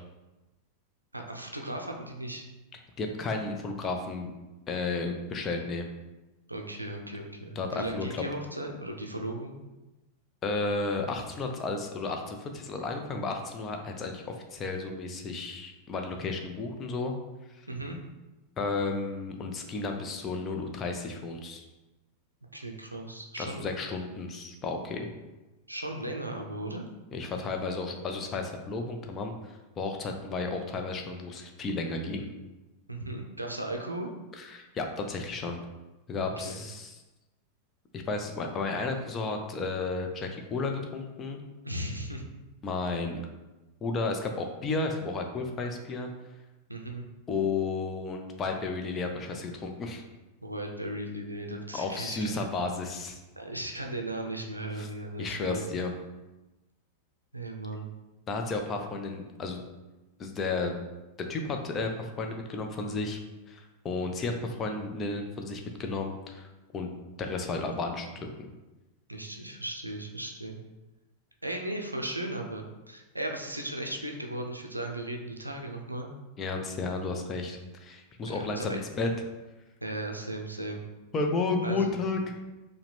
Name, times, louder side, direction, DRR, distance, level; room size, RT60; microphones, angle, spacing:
voice 1, 1.1-2.4 6.5-9.6 17.7-18.0 22.5-23.7 25.7-26.9 32.9-34.1 36.2-36.6 41.6-42.2 46.7-47.0 50.4-52.4 53.4-55.6 57.3-57.9 69.1-70.6 71.4-76.1 78.2-78.8 79.8-80.8 81.6-81.9, right 1 dB, 85° right, 2 dB, 0.4 m, -36 dB
voice 2, 2.7-4.3 4.7-5.9 7.6-8.3 10.4-17.1 17.5-17.6 18.6-21.6 23.3-25.1 27.1-32.3 34.3-35.6 36.1-37.0 37.9-41.4 42.6-43.2 43.8-46.1 47.3-50.0 51.7-53.2 54.7-54.9 55.2-55.9 58.3-59.6 60.2-60.7 61.3-63.2 63.5-66.9 67.2-68.5 76.4-79.1 81.1-82.4, left 3 dB, 25° left, 3 dB, 0.5 m, -33 dB
4.7 x 2.2 x 3.2 m, 1.1 s
figure-of-eight pair, 90°, 0 cm